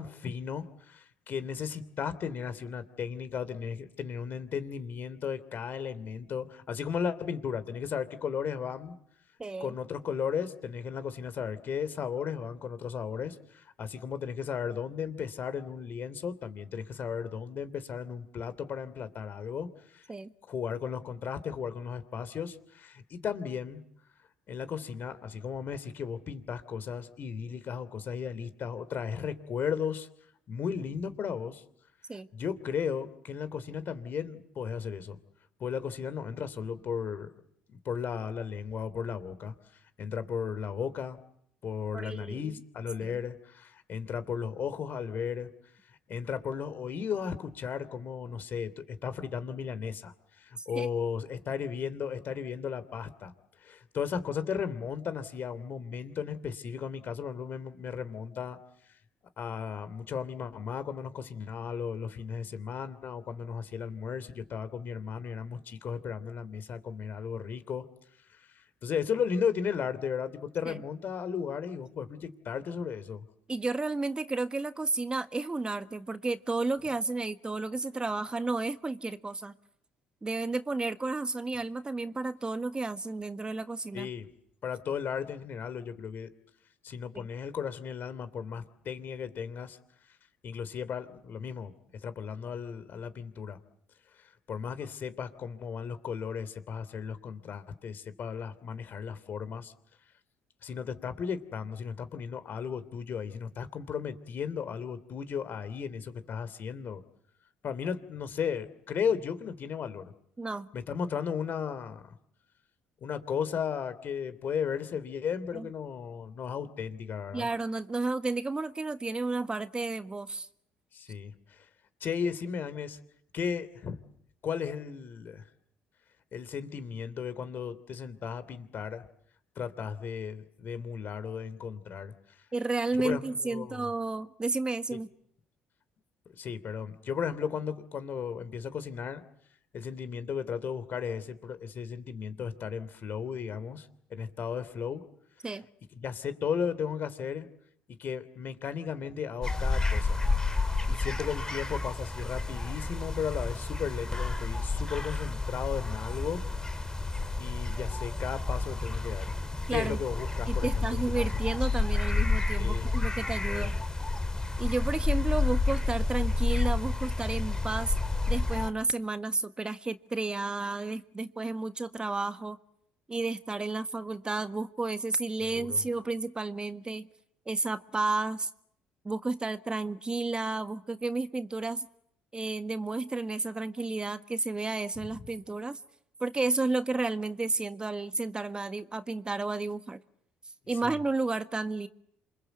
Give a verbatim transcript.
fino que necesitas tener así una técnica o tener, tener un entendimiento de cada elemento, así como en la pintura, tenés que saber qué colores van con Sí, otros colores, tenés que en la cocina saber qué sabores van con otros sabores, así como tenés que saber dónde empezar en un lienzo, también tenés que saber dónde empezar en un plato para emplatar algo, sí, jugar con los contrastes, jugar con los espacios y también en la cocina, así como me decís que vos pintás cosas idílicas o cosas idealistas o traes recuerdos muy lindos para vos, sí, yo creo que en la cocina también podés hacer eso. Pues la cocina no entra solo por, por la, la lengua o por la boca, entra por la boca, por por la nariz el, al sí, oler, entra por los ojos al ver, entra por los oídos a escuchar como, no sé, tú- está fritando milanesa sí, o está hirviendo, está hirviendo la pasta. Todas esas cosas te remontan así a un momento en específico. En mi caso, por ejemplo, me, me remonta a, mucho a mi mamá cuando nos cocinaba lo- los fines de semana o cuando nos hacía el almuerzo. Yo estaba con mi hermano y éramos chicos esperando en la mesa a comer algo rico. Entonces, eso es lo lindo que tiene el arte, ¿verdad? Tipo, te sí. remonta a lugares y vos podés proyectarte sobre eso. Y yo realmente creo que la cocina es un arte, porque todo lo que hacen ahí, todo lo que se trabaja no es cualquier cosa. Deben de poner corazón y alma también para todo lo que hacen dentro de la cocina. Sí, para todo el arte en general, yo creo que si no Sí, pones el corazón y el alma, por más técnica que tengas, inclusive para lo mismo, extrapolando al- a la pintura. Por más que sepas cómo van los colores, sepas hacer los contrastes, sepas las- manejar las formas, si no te estás proyectando, si no estás poniendo algo tuyo ahí, si no estás comprometiendo algo tuyo ahí en eso que estás haciendo, para mí no, no sé, creo yo que no tiene valor. no, Me estás mostrando una, una cosa que puede verse bien, pero que sí. no, no es auténtica, ¿verdad? Claro, no, no es auténtico porque no tiene una parte de voz. Sí. Che, y decime, Agnes, ¿qué, cuál es el, el sentimiento que cuando te sentás a pintar tratás de, de emular o de encontrar? Y Yo, por realmente ejemplo, siento, decime, decime. sí, sí, perdón. Yo, por ejemplo, cuando, cuando empiezo a cocinar, el sentimiento que trato de buscar es ese, pro- ese sentimiento de estar en flow, digamos, en estado de flow, Sí, y que ya sé todo lo que tengo que hacer y que mecánicamente hago cada cosa. Y siento que el tiempo pasa así rapidísimo, pero a la vez súper lento, cuando estoy súper concentrado en algo y ya sé cada paso que tengo que dar. ¿Qué es lo claro. que vos buscas, Y por te estás ejemplo, en tu trabajo? divirtiendo también al mismo tiempo, que es Sí, lo que te ayuda. Y yo, por ejemplo, busco estar tranquila, busco estar en paz después de una semana súper ajetreada, de- después de mucho trabajo y de estar en la facultad. Busco ese seguro. silencio principalmente, esa paz. Busco estar tranquila, busco que mis pinturas eh, demuestren esa tranquilidad, que se vea eso en las pinturas, porque eso es lo que realmente siento al sentarme a, di- a pintar o a dibujar. Y más en Sí. un lugar tan lindo.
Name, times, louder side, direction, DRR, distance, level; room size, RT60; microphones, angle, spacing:
voice 1, 0.0-9.0 9.6-20.1 20.5-23.8 24.5-30.1 30.5-31.6 32.3-35.2 35.6-37.3 37.7-39.5 40.0-41.2 41.6-45.5 46.1-53.3 53.6-58.6 59.4-67.9 68.8-73.2 83.9-84.3 84.6-86.3 86.8-89.8 90.4-93.6 94.2-99.7 100.6-107.0 107.6-110.1 110.7-112.1 113.0-117.5 120.9-121.6 122.0-123.0 123.3-124.0 124.4-125.4 126.3-129.1 129.5-132.4 133.0-133.9 136.3-139.2 139.7-145.0 145.9-147.5 147.9-150.2 150.9-156.4 157.4-159.3 159.7-161.4 162.5-162.9 163.5-163.7 175.5-175.8 190.8-191.0, left 7 dB, 55° left, 13 dB, 3.1 m, -35 dB
voice 2, 9.4-9.7 20.1-20.3 32.1-32.3 41.9-42.5 43.0-43.2 50.6-50.9 70.6-70.8 73.5-79.5 80.2-84.1 87.1-87.3 110.4-110.7 115.5-115.7 117.3-120.5 132.5-135.1 145.4-145.6 159.7-160.0 160.5-163.8 164.6-167.9 168.3-172.6 173.1-177.1 177.4-178.5 179.0-181.9 182.3-185.8 186.2-190.0 190.7-191.9, right 3 dB, 25° right, 10 dB, 1.5 m, -32 dB
sound 1, 149.4-168.7, left 3 dB, 15° left, 2.5 m, -30 dB
27.5 x 25.0 x 8.1 m, 0.72 s
supercardioid pair, 65°, 4 cm